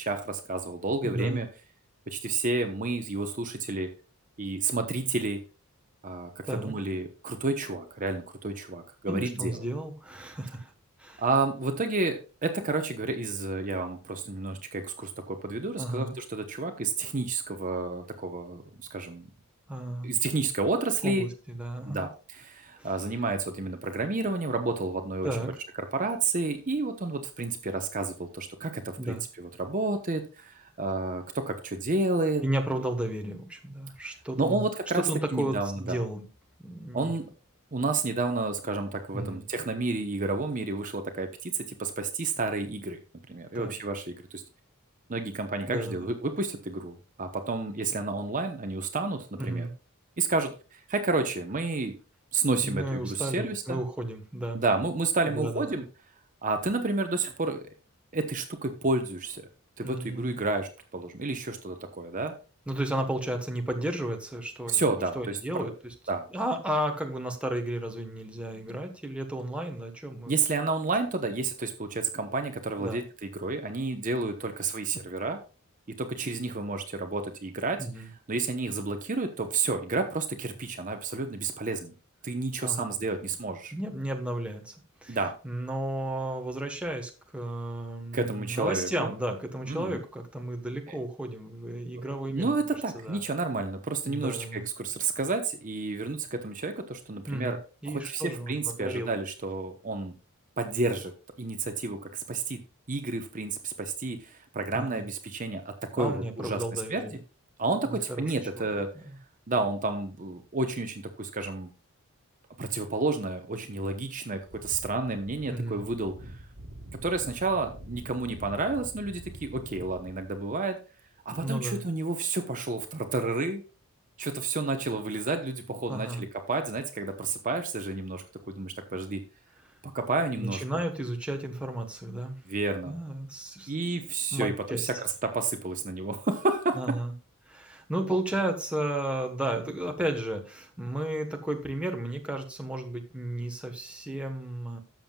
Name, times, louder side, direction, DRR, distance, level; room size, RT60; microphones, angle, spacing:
voice 1, 0.0-1.5 2.1-3.9 4.4-5.4 6.0-9.6 11.2-19.3 20.0-21.3 21.8-25.3 25.9-32.4 34.4-35.0 35.3-36.0 36.9-37.2 37.7-43.0 43.3-44.4 45.1-49.7 50.2-51.9 52.3-53.8 54.5-55.8 56.4-57.7 58.1-59.4 59.8-62.3 64.7-65.7 66.1-66.2 70.3-75.4 76.0-77.8 78.3-81.9 82.2-83.7 85.1-85.3 88.1-89.1 89.7-90.0 91.9-97.6 97.9-100.1 100.6-101.1 101.4-102.6 102.9-107.0 107.6-108.9 109.5-111.7 112.6-116.1 117.0-120.8 121.2-123.6 124.2-129.2 129.9-130.6 132.5-132.9 133.7-136.8, right 3 dB, 35° right, 6 dB, 0.9 m, -30 dB
voice 2, 1.0-1.4 6.5-6.7 9.1-10.7 11.0-11.2 15.8-16.1 19.7-20.1 21.0-22.1 22.8-22.9 25.2-25.5 29.0-29.2 32.4-34.6 34.9-36.2 36.6-37.2 39.1-39.4 43.5-43.7 45.7-46.1 49.4-49.7 52.6-54.6 55.3-55.8 59.8-60.4 62.7-64.8 65.1-65.9 66.3-70.4 72.8-73.0 77.8-78.1 82.6-83.0 83.7-85.2 85.4-93.2 94.0-94.6 97.3-97.6 97.8-99.1 104.7-105.1 106.0-107.2 107.8-108.7 108.9-109.2 115.5-115.8 121.4-121.8 125.9-126.2 130.4-132.4 132.8-134.9 136.8-137.1 137.5-144.8, right 1 dB, 5° right, 3 dB, 1.1 m, -33 dB
sound 1, 114.4-120.4, right 1 dB, 80° right, 1.6 m, -46 dB
12.5 x 7.6 x 2.3 m, 0.34 s
head